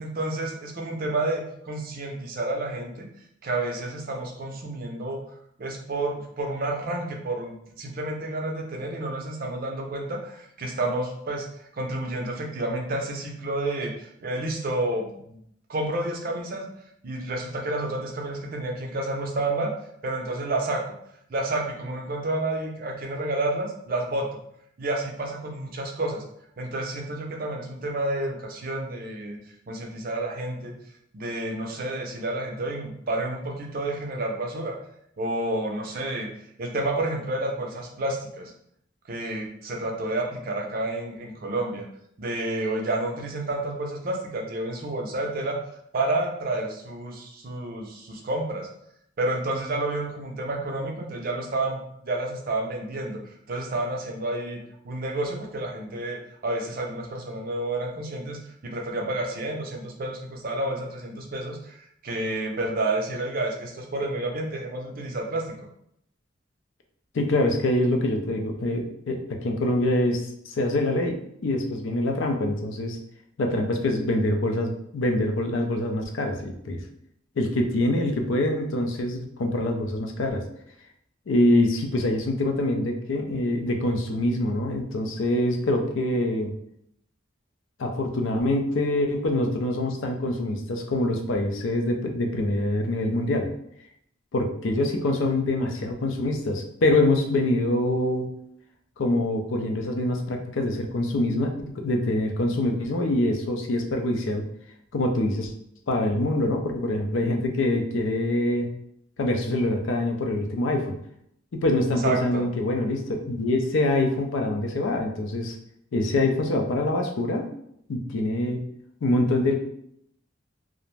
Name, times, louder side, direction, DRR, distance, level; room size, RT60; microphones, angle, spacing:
voice 1, 0.0-3.1 3.4-5.2 5.6-11.5 11.8-15.4 15.7-16.7 17.0-19.7 20.0-20.8 21.3-24.3 24.8-26.2 26.6-29.4 29.7-30.7 31.1-34.7 35.2-36.3 36.6-38.4 39.1-41.8 42.2-45.6 45.9-48.7 49.2-51.8 52.0-53.2 53.5-54.6 54.8-56.2 56.4-61.7 62.0-65.5 112.0-112.4, right 2 dB, 45° right, 1 dB, 0.5 m, -30 dB
voice 2, 67.1-73.0 73.4-76.8 77.4-80.4 81.3-86.5 87.8-93.5 94.3-98.3 99.0-104.4 104.9-105.5 105.9-108.7 109.2-110.9 111.5-115.5 115.9-117.4 117.9-118.6 119.0-119.5, left 1 dB, 75° left, 3 dB, 0.4 m, -25 dB
2.4 x 2.0 x 3.1 m, 0.71 s
head